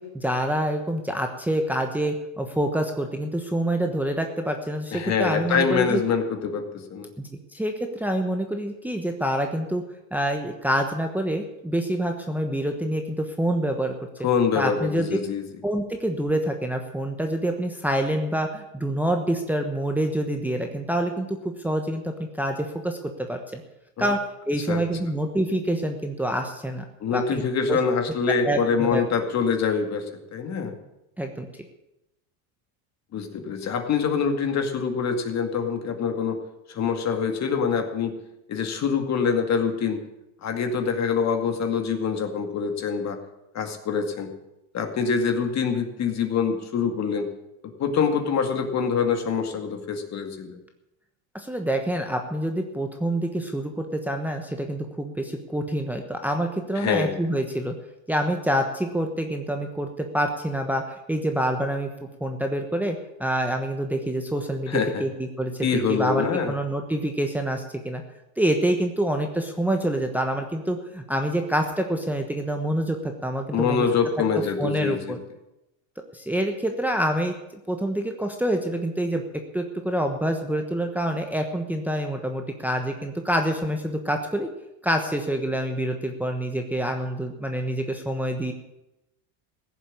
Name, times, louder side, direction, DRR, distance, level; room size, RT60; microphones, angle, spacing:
voice 1, 0.0-6.0 7.2-9.8 10.1-13.9 14.5-15.1 15.6-21.4 21.6-23.6 24.0-24.2 24.5-26.8 27.1-27.8 28.4-29.0 31.2-31.5 51.3-57.7 58.1-61.9 62.2-68.0 68.4-73.9 74.6-75.2 76.1-77.3 77.7-79.2 79.5-84.5 84.8-88.5, right 1 dB, 5° right, 3 dB, 1.2 m, -26 dB
voice 2, 4.9-7.1 14.2-15.4 24.0-24.1 24.7-24.8 27.0-30.7 33.1-36.4 36.7-38.1 38.5-40.0 40.4-43.2 43.5-44.3 44.7-47.3 47.8-50.6 56.8-57.2 64.7-65.0 65.6-66.5 73.5-75.2, left 6 dB, 40° left, 6 dB, 2.2 m, -25 dB
15.5 x 7.3 x 8.7 m, 0.92 s
supercardioid pair, 120°, 41 cm